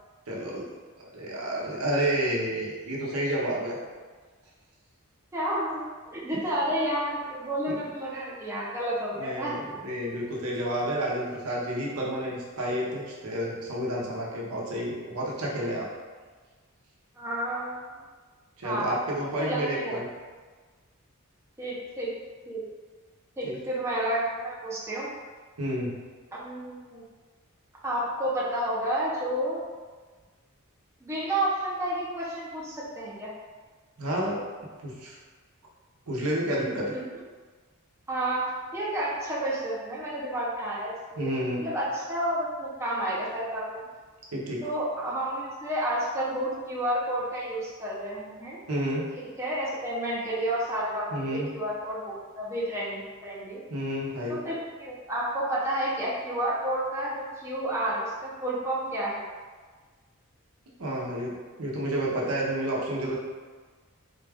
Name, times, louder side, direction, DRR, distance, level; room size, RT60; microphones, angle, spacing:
voice 1, 0.3-0.7 1.0-3.8 7.7-7.8 9.2-15.9 18.6-20.1 23.4-23.6 25.6-25.9 34.0-34.4 34.8-35.2 36.1-36.9 41.2-41.7 44.3-44.7 48.7-49.0 51.1-51.5 53.7-54.4 60.8-63.2, right 1 dB, 80° right, -4 dB, 0.8 m, -30 dB
voice 2, 5.3-9.6 17.2-17.9 18.6-18.9 19.4-20.0 21.6-22.1 22.5-22.6 23.4-25.1 26.3-27.0 27.8-29.6 31.0-33.3 36.5-37.0 38.1-41.3 41.6-43.8 44.6-48.6 49.4-53.6 54.3-59.3, right 1 dB, 15° right, -7 dB, 0.6 m, -30 dB
3.9 x 2.4 x 3.4 m, 1.4 s
head